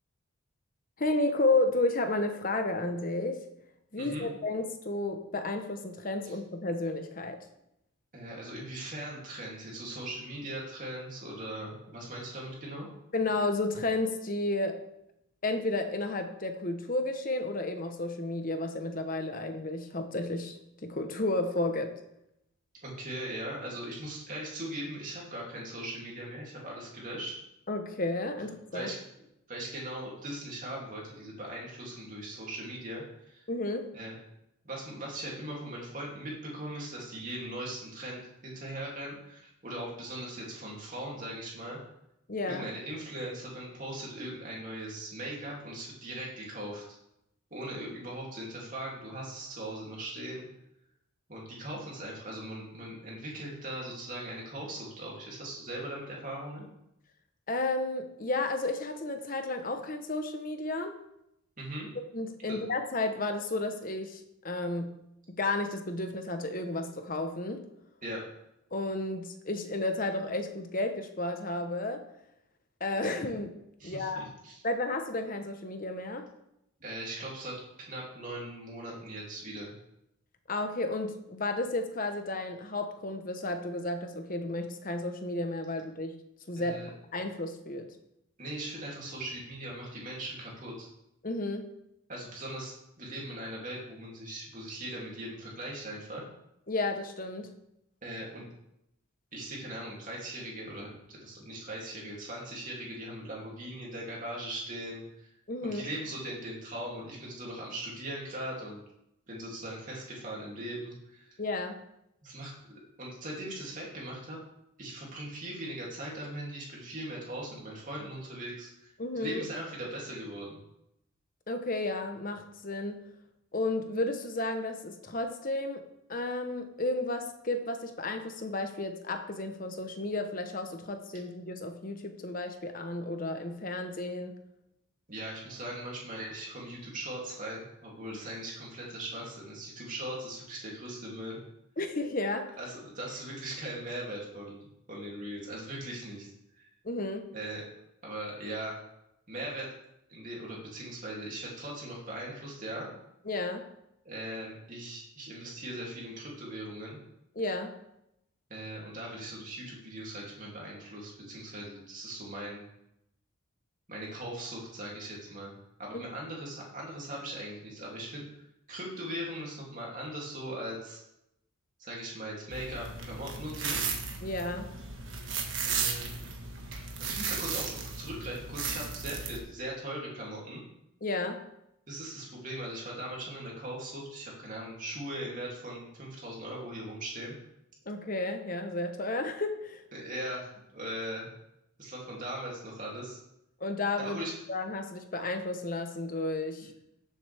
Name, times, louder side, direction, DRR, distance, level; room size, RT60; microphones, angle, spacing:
voice 1, 1.0-3.4 3.9-7.4 13.1-14.8 15.4-21.9 27.7-28.9 33.5-33.9 42.3-42.7 57.5-61.0 62.1-64.2 64.4-64.9 65.3-67.6 68.7-72.0 72.8-73.5 73.8-74.3 74.6-76.3 80.5-86.2 86.5-87.9 91.2-91.7 96.7-97.5 105.5-105.9 111.4-111.8 119.0-119.4 121.5-123.0 123.5-125.8 126.1-134.4 141.8-142.5 146.8-147.3 153.2-153.7 157.4-157.7 165.9-166.0 174.2-174.7 181.0-181.4 187.9-189.8 193.6-194.2 194.5-196.7, left 2 dB, 40° left, 6 dB, 1.0 m, -32 dB
voice 2, 8.1-12.9 22.8-27.4 28.7-29.0 29.5-33.4 33.9-34.2 34.6-41.8 42.4-46.8 47.5-50.5 51.3-56.6 61.6-61.9 62.4-62.6 68.0-68.2 73.8-74.6 76.8-77.5 77.9-79.7 86.6-86.9 88.4-90.9 92.1-96.2 98.0-98.5 99.3-105.3 105.6-108.8 109.3-111.4 112.2-114.4 114.8-118.9 119.1-120.6 135.1-141.4 142.6-146.3 146.5-146.7 147.3-147.6 148.0-148.7 149.3-149.7 150.1-152.9 154.0-157.0 158.5-162.6 163.9-165.5 165.8-168.3 168.7-171.0 171.8-173.8 175.6-176.2 177.0-180.6 181.9-187.4 189.9-191.3 191.8-193.2 194.0-194.3 196.6-196.7, right 1 dB, 35° right, -3 dB, 2.9 m, -40 dB
sound 1, 172.5-179.4, right 5 dB, 60° right, 1.4 m, -35 dB
13.5 x 7.5 x 3.5 m, 0.82 s
head